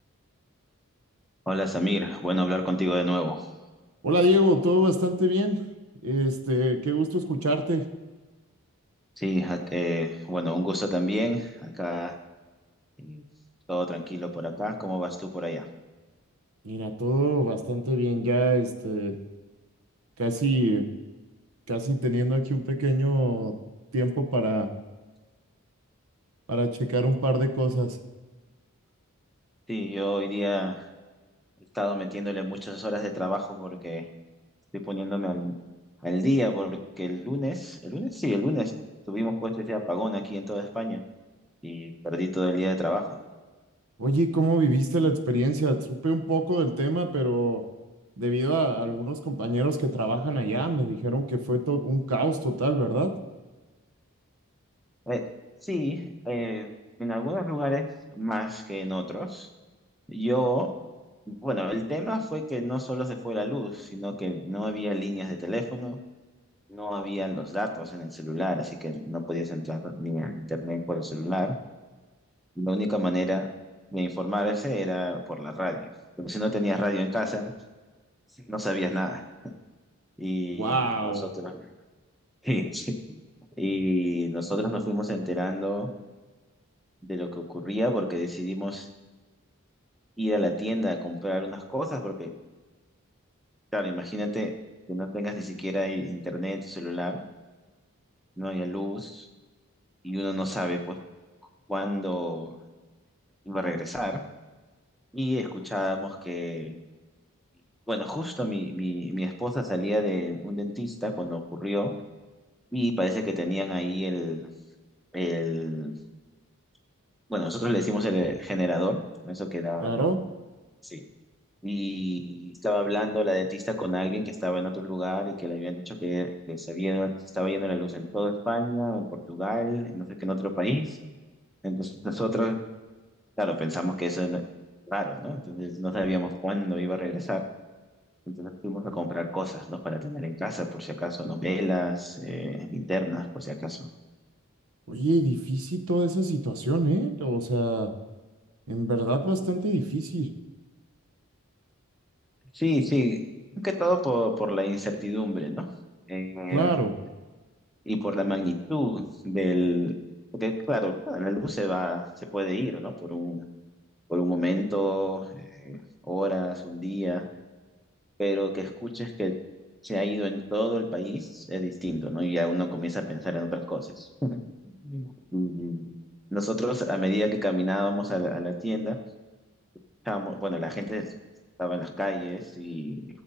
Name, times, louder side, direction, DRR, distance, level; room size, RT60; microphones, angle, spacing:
voice 1, 1.5-3.4 9.2-12.1 13.0-13.2 13.7-15.7 29.7-30.9 31.7-34.0 34.7-35.5 36.0-38.7 39.1-41.0 41.6-43.1 55.1-55.2 55.6-56.7 57.0-57.9 58.1-59.5 60.1-60.7 61.3-66.0 66.7-71.5 72.6-73.5 73.9-75.9 76.2-77.5 78.5-79.2 80.2-81.6 82.4-83.2 83.6-85.9 87.1-88.9 90.2-92.3 93.7-94.5 94.9-97.2 98.4-99.3 100.0-101.0 101.7-102.6 103.5-104.2 105.1-106.8 107.9-111.9 112.7-114.5 115.1-115.9 117.3-119.0 119.2-119.9 120.9-121.0 121.6-131.0 131.6-132.6 133.4-134.4 134.9-137.4 138.4-143.8 152.5-153.2 153.6-155.7 156.1-156.7 157.9-159.9 160.4-163.5 164.1-165.8 166.1-167.2 168.2-169.3 169.8-174.4 174.6-175.9 176.3-179.0 180.0-181.0 181.6-183.1, equal, ahead, 3 dB, 0.8 m, -29 dB
voice 2, 4.0-5.6 6.0-7.8 16.6-19.2 20.2-20.9 21.7-23.5 23.9-24.7 26.5-28.0 44.0-45.8 46.0-47.6 48.2-53.1 80.6-81.2 119.8-120.2 144.9-147.9 148.7-150.3 156.5-156.9, right 1 dB, 80° right, 6 dB, 0.9 m, -25 dB
15.0 x 7.8 x 2.8 m, 1.2 s
head